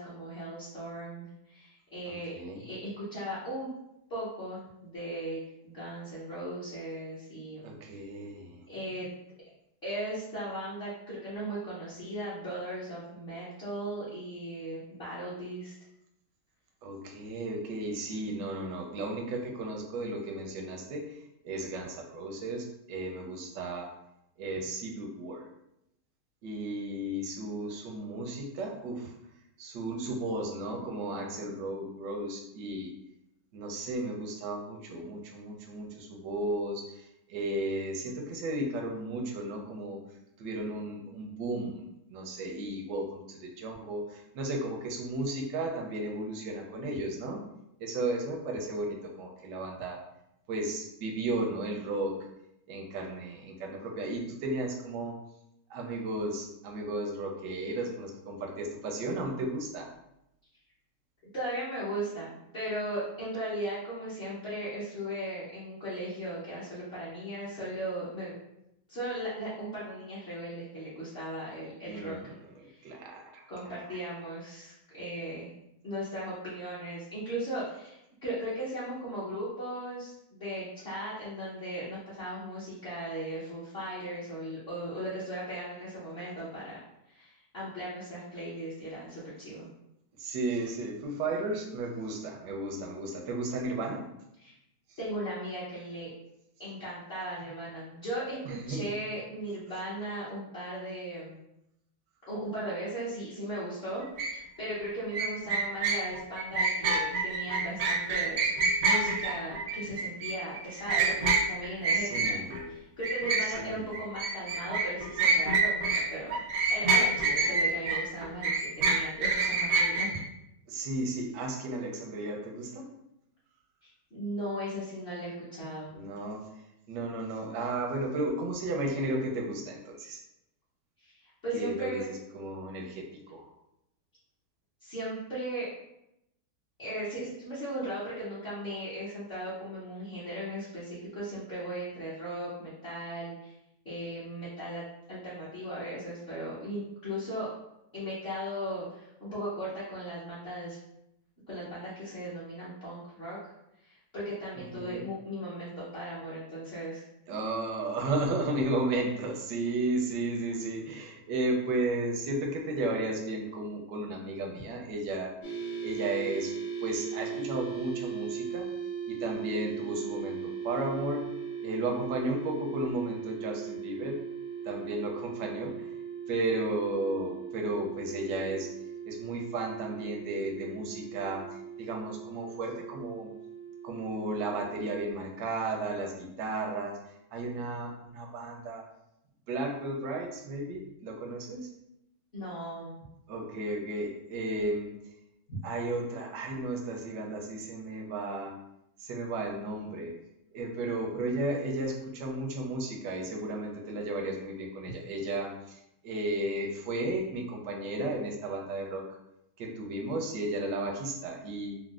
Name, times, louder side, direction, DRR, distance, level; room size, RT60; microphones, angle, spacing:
voice 1, 0.0-2.3 2.6-3.7 4.1-7.7 8.7-9.1 9.8-15.7 61.3-68.3 68.9-72.2 72.6-72.9 73.5-75.5 75.8-86.8 87.1-89.7 94.4-94.5 95.0-96.1 96.6-101.4 102.2-108.4 108.8-112.4 112.7-116.3 116.7-120.2 123.8-125.9 131.0-132.0 134.8-135.7 136.8-143.5 143.8-147.5 147.9-150.8 151.5-153.5 153.8-157.0 192.3-193.0 195.5-195.6, right 1 dB, 50° left, -9 dB, 0.9 m, -37 dB
voice 2, 2.1-2.6 7.6-8.6 16.8-21.2 21.4-23.9 24.4-25.5 26.4-29.1 29.6-32.9 33.5-37.0 37.3-40.0 40.4-47.4 47.8-50.0 50.5-52.2 52.7-55.2 55.7-59.9 71.9-72.3 72.6-73.8 90.2-94.0 94.9-95.0 98.4-98.9 111.9-112.8 113.6-113.8 120.7-122.9 125.9-126.4 126.9-130.2 131.5-132.0 132.3-133.5 154.6-155.0 157.3-165.3 165.8-166.5 166.8-168.7 169.1-171.3 171.6-174.2 174.6-175.9 176.3-178.7 179.1-183.3 183.8-187.0 187.3-188.8 189.5-191.7 193.3-195.0 195.6-198.6 199.0-200.1 200.5-209.1 209.6-211.8, right 2 dB, 85° right, 1 dB, 1.2 m, -34 dB
sound 1, 104.2-104.3 105.1-112.6 113.0-116.0 116.3-120.2, right 3 dB, 70° right, 0.7 m, -27 dB
sound 2, 165.4-185.1, right 7 dB, 65° left, 1.2 m, -39 dB
4.1 x 2.0 x 2.4 m, 0.82 s
omnidirectional pair, 1.8 m